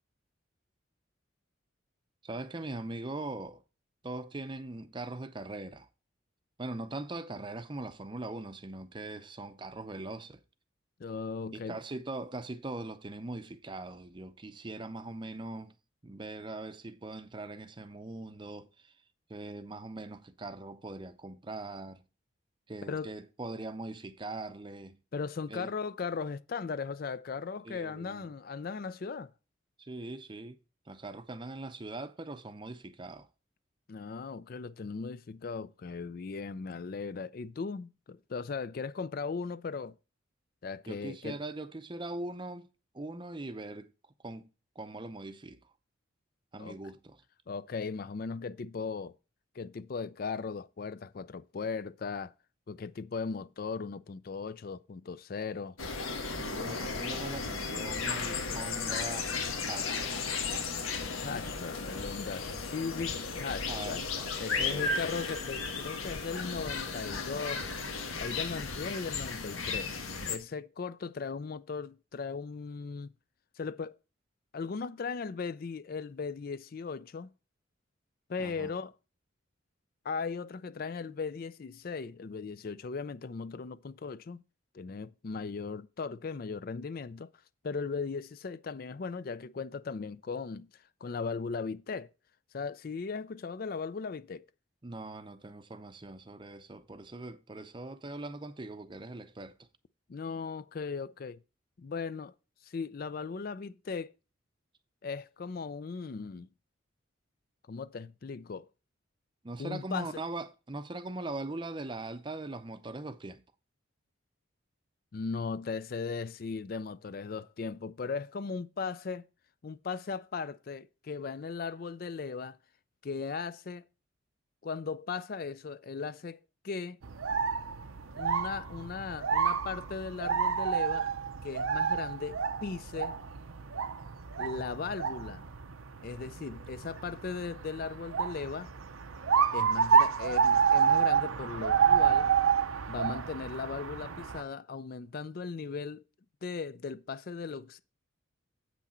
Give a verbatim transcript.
Sabes que mis amigos todos tienen carros de carrera. Bueno, no tanto de carreras como la Fórmula Uno, sino que son carros veloces. Ok, Y casi, to- casi todos los tienen modificados. Yo quisiera más o menos ver a ver si puedo entrar en ese mundo, que más o menos qué carro podría comprar, qué, pero, qué podría modificarle. pero son Eh, carros, carros estándares, o sea, carros que eh, andan, andan en la ciudad. sí, sí, los carros que andan en la ciudad, pero son modificados. Ah, ok, lo tenés modificado. Qué bien, me alegra. ¿Y tú? T- O sea, quieres comprar uno, pero, o sea, Yo que, que, quisiera, yo quisiera uno, uno y ver con, cómo lo modifico, a mi ok, gusto. ok, más o menos qué tipo, qué tipo de carro, dos puertas, cuatro puertas, o qué tipo de motor, uno punto ocho, dos punto cero. Bueno, a mí me llama la atención el Honda Hatchback. Hatchback, el Honda Civic Hatchback. Hatchback, Ese es el carro que te- creo que es del noventa y dos. Hay del noventa y dos y dos y del noventa y tres. Ese corto trae un motor, trae un... Se le puede- algunos traen el B, die- el B dieciocho, ajá. pero hay otros que traen el B dieciséis. El B dieciocho obviamente es un motor uno punto ocho, tiene mayor torque, mayor rendimiento, pero el B dieciséis también es bueno ya que cuenta también con, con la válvula VITEC. O sea, ¿sí has escuchado de la válvula VITEC? No, no tengo información sobre eso. Por eso, por eso estoy hablando contigo, porque eres el experto. No, ok, ok. Bueno, sí, la válvula VITEC es como un, ¿cómo te explico? ¿No será Un como una, pase. va- no será como la válvula de la alta de los motores dos tiempos? No te sé decir de motores dos tiempos, pero es como un pase, un pase aparte que va en el árbol de leva que hace, cuando pasa eso, él hace que una, una, una parte del árbol de leva que es más grande pise la válvula. Es decir, esa parte de- del árbol de leva es más, gra- es, es más grande, por lo cual va a mantener la válvula pisada, aumentando el nivel de, del pase del, ox-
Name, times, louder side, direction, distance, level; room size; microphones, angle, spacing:
voice 1, 2.2-3.6 4.0-5.9 6.6-10.4 11.5-15.7 16.0-18.9 19.3-22.0 22.7-25.0 25.5-25.7 27.6-28.3 29.8-30.6 30.9-33.3 40.9-42.7 42.9-43.9 44.2-44.5 44.8-45.6 46.5-47.2 56.3-59.3 59.6-60.2 63.7-65.0 78.4-78.7 94.8-99.5 109.4-113.4, right 2 dB, 25° right, 0.6 m, -41 dB
voice 2, 11.0-11.8 22.9-23.1 25.1-29.3 33.9-39.9 40.6-41.4 46.6-46.8 47.5-49.2 49.5-52.3 52.7-55.8 61.0-64.0 64.4-67.6 68.2-69.9 70.3-73.1 73.6-74.0 74.5-77.3 78.3-78.9 80.0-84.4 84.7-87.3 87.6-90.7 91.0-92.1 92.5-94.5 100.1-101.4 101.8-102.3 102.6-104.1 105.0-106.5 107.7-108.7 109.6-110.1 115.1-119.2 119.6-122.6 123.0-123.8 124.6-126.4 126.6-127.0 128.2-131.1 131.4-133.2 134.4-135.4 136.0-138.7 139.5-142.3 142.9-146.0 146.4-147.8, left 5 dB, 45° left, 0.4 m, -37 dB
sound 1, 55.8-70.4, left 4 dB, 90° left, 1.5 m, -35 dB
sound 2, 127.0-144.4, right 6 dB, 90° right, 0.7 m, -28 dB
8.2 x 6.1 x 4.3 m
head